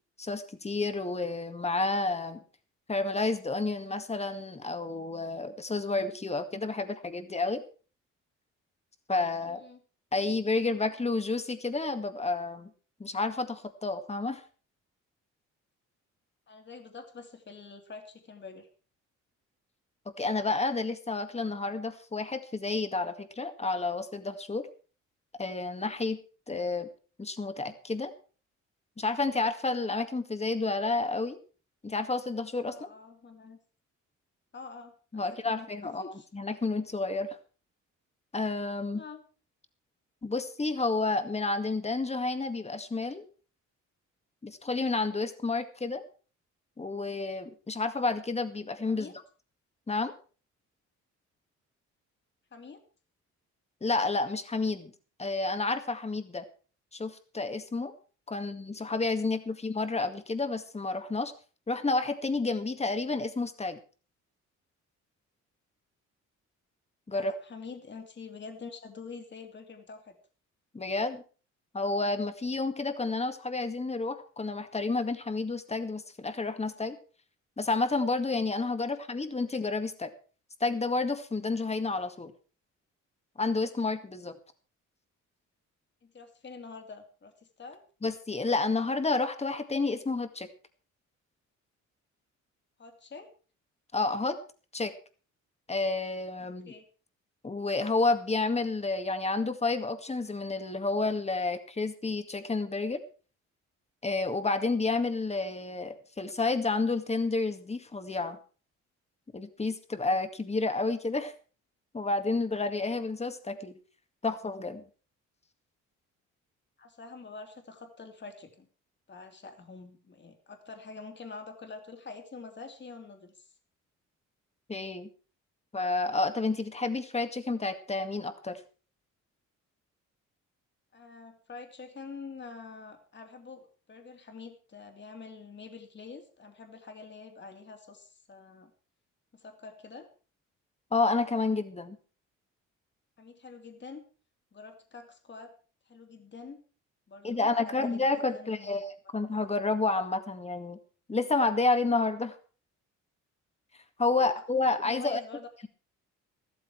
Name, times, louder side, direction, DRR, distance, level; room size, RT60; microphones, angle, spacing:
voice 1, 0.2-2.4 2.9-7.6 9.1-9.6 10.1-12.7 13.0-14.4 20.2-24.7 25.4-26.2 26.5-26.9 27.2-28.1 29.0-31.4 31.8-32.9 35.1-36.0 36.3-37.4 38.3-39.0 40.2-43.2 44.4-46.0 46.8-49.1 49.9-50.1 53.8-54.9 55.2-56.4 56.9-57.9 58.3-61.3 61.7-63.8 67.1-67.3 70.7-71.2 71.7-77.0 77.6-80.1 80.6-82.3 83.4-84.4 88.0-90.5 93.9-94.4 94.7-94.9 95.7-96.7 97.4-103.0 104.0-108.4 109.3-111.3 111.9-113.7 114.2-114.8 124.7-125.1 125.7-128.6 140.9-142.0 147.2-150.8 151.1-152.4 154.0-155.2, left 3 dB, 20° left, 9 dB, 2.1 m, -30 dB
voice 2, 9.4-9.8 16.5-18.7 32.7-33.6 34.5-36.3 38.9-39.2 48.9-49.1 52.5-52.8 58.3-58.5 67.1-70.2 86.0-87.8 92.8-93.3 96.6-96.8 116.8-118.7 119.1-123.5 130.9-138.7 139.3-140.1 143.2-144.0 144.5-145.5 145.9-146.6 147.1-149.1 154.2-154.4 154.8-155.7, left 4 dB, 35° left, 5 dB, 3.0 m, -46 dB
14.0 x 13.0 x 4.7 m, 0.38 s
cardioid pair, 90°, 30 cm